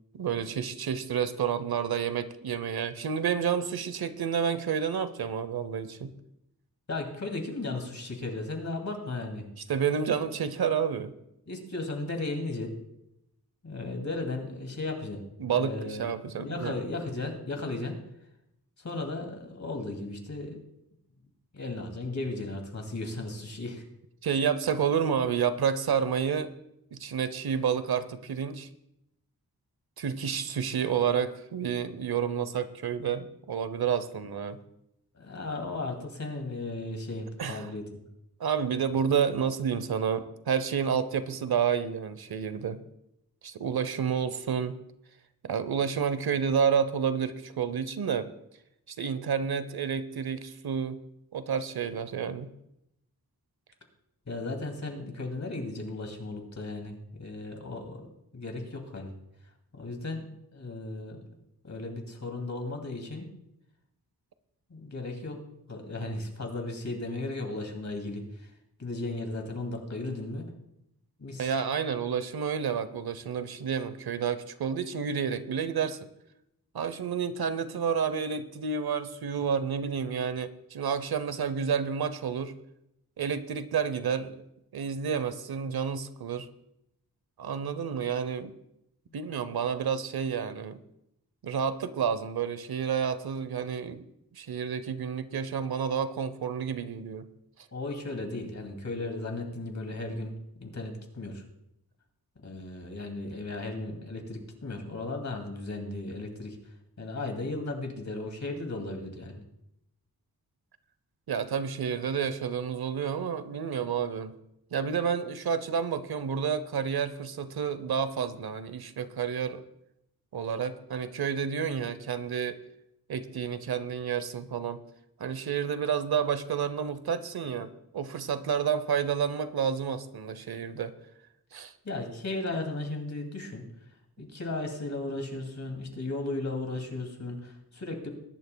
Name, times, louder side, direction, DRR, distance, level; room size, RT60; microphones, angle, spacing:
voice 1, 0.1-6.1 9.7-11.1 15.4-16.8 24.2-26.5 26.9-28.7 30.0-34.6 37.4-37.7 38.4-42.8 43.4-44.8 45.4-48.3 48.9-51.0 51.3-52.5 71.4-76.1 76.7-82.5 83.2-84.4 84.7-86.5 87.4-88.5 89.1-90.8 91.4-94.0 94.3-97.3 111.3-114.3 114.7-119.6 120.3-122.6 123.1-124.8 125.2-130.9 131.5-131.7, right 7 dB, 80° right, 13 dB, 0.8 m, -30 dB
voice 2, 6.9-9.5 10.1-10.2 11.5-12.7 13.6-15.2 15.5-18.0 18.8-20.6 21.5-23.8 35.1-37.8 54.3-58.1 58.3-59.1 59.7-61.2 61.6-63.3 64.7-65.4 65.7-68.5 68.8-70.5 71.2-71.5 97.7-100.3 100.6-101.4 102.4-106.6 107.0-109.4 131.8-133.6 134.2-138.1, left 2 dB, 50° left, 3 dB, 2.5 m, -35 dB
20.5 x 11.0 x 2.3 m, 0.82 s
wide cardioid pair, 90°, 37 cm